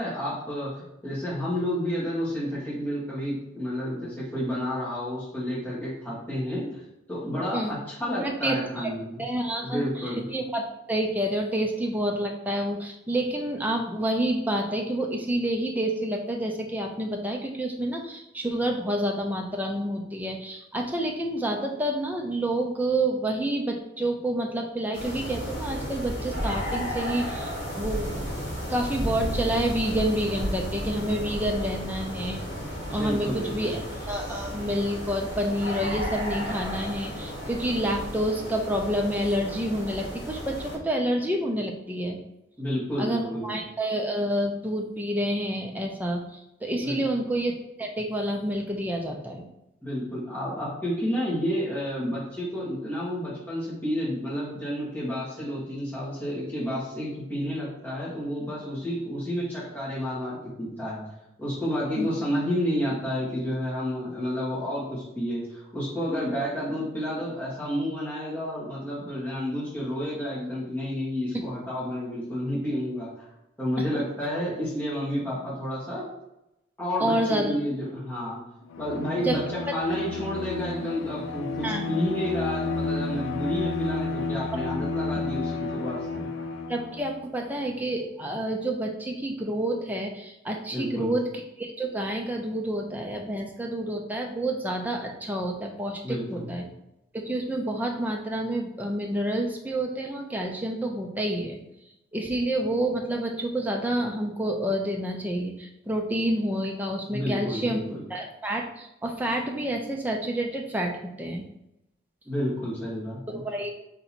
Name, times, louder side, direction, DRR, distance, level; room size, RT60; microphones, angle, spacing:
voice 1, 0.0-6.8 7.1-9.2 9.6-10.3 33.0-33.8 42.6-43.5 46.8-47.2 49.8-61.0 61.4-73.2 73.6-76.0 76.8-78.4 78.8-86.3 90.7-91.1 96.0-96.5 107.1-108.0 112.2-113.4, equal, 10° left, -9 dB, 1.5 m, -30 dB
voice 2, 8.2-8.9 9.2-28.1 28.7-32.4 32.9-42.2 43.0-47.5 47.8-49.5 62.0-62.1 77.0-77.6 79.2-79.4 81.6-81.9 84.5-84.6 86.7-91.3 91.6-96.6 97.1-101.6 102.1-107.8 108.1-111.4 113.3-113.7, right 1 dB, 10° right, 1 dB, 0.4 m, -28 dB
sound 1, 24.9-40.8, equal, 65° left, 1.2 m, -33 dB
Bowed string instrument, 78.7-87.2, left 3 dB, 80° left, 0.4 m, -31 dB
3.8 x 2.8 x 4.2 m, 0.88 s
head